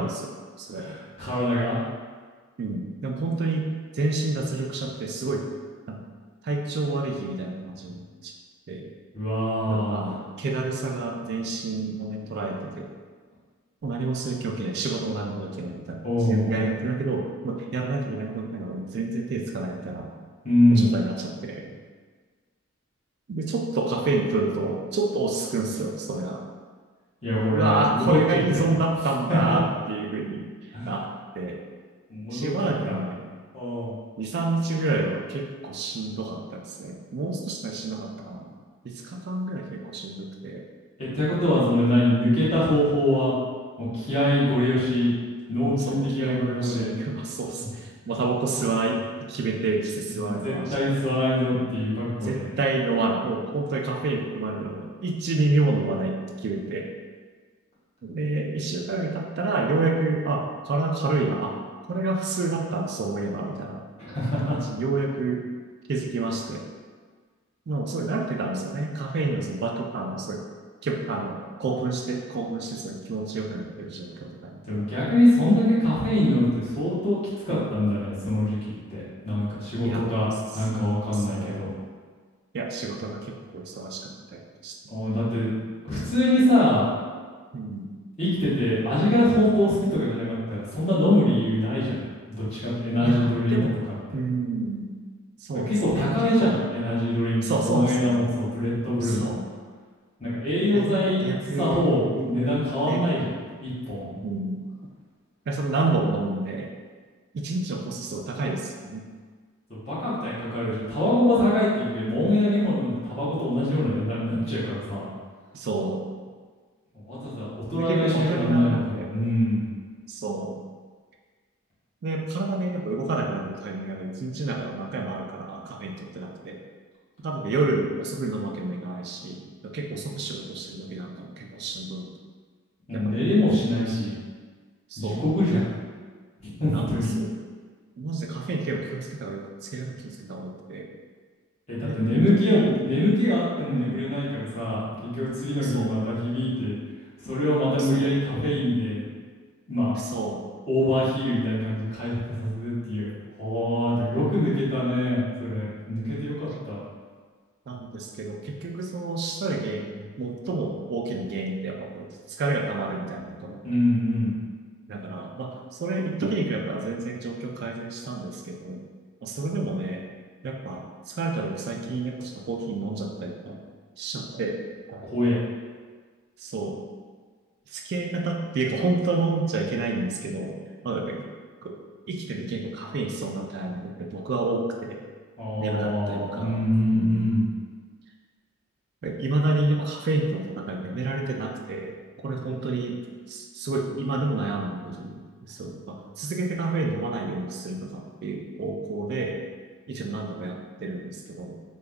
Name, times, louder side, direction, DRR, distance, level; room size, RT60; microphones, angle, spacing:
voice 1, 0.0-1.0 2.6-3.7 3.9-5.5 5.9-6.0 6.4-8.4 8.7-8.9 9.7-12.9 13.8-20.1 20.7-21.8 23.3-26.4 27.5-31.1 31.3-31.6 32.3-33.3 34.2-38.5 38.8-40.6 45.9-49.0 49.3-50.9 52.2-56.9 58.0-61.6 61.9-63.8 64.4-65.4 65.9-66.7 67.7-70.4 70.8-74.9 77.5-77.7 79.8-80.1 80.5-80.6 81.1-81.6 82.5-84.8 87.5-87.9 93.0-93.7 94.1-94.9 95.4-97.0 97.4-98.3 99.0-99.5 100.6-102.4 102.8-103.0 104.2-104.7 105.5-106.7 107.3-109.1 115.5-116.1 117.7-119.1 120.1-120.6 122.0-126.6 127.2-132.1 132.9-133.3 133.9-134.0 134.9-135.3 136.7-137.3 138.0-141.0 141.8-142.0 142.3-142.7 143.7-144.1 145.6-145.9 147.8-148.1 150.0-150.5 157.7-163.6 164.9-168.8 169.2-170.0 170.4-173.6 174.0-174.6 174.9-175.1 176.4-176.8 177.7-181.2 181.6-181.8 182.1-185.0 185.6-186.6 186.9-187.5 189.0-191.9 192.2-193.0 193.3-199.5 199.9-201.6, right 3 dB, 55° right, 2 dB, 0.3 m, -29 dB
voice 2, 0.8-1.8 9.1-10.1 16.0-16.7 20.4-20.9 27.2-28.2 28.5-28.6 29.3-29.6 30.7-30.9 32.1-32.9 33.5-33.9 41.0-43.3 43.8-45.1 45.5-46.9 47.6-47.7 50.1-52.5 64.0-64.6 74.7-77.2 77.5-78.6 78.9-80.3 80.5-81.7 84.9-85.5 85.8-86.8 88.2-93.6 95.5-99.3 100.2-101.3 101.6-103.3 103.6-104.1 109.9-115.1 117.1-119.7 132.9-134.2 135.0-135.7 136.6-137.1 141.7-146.8 147.2-149.0 149.7-150.0 150.7-153.1 153.4-156.8 163.6-164.4 175.0-175.4 185.4-187.5, left 1 dB, 30° left, -9 dB, 1.2 m, -24 dB
3.4 x 2.3 x 3.5 m, 1.5 s
head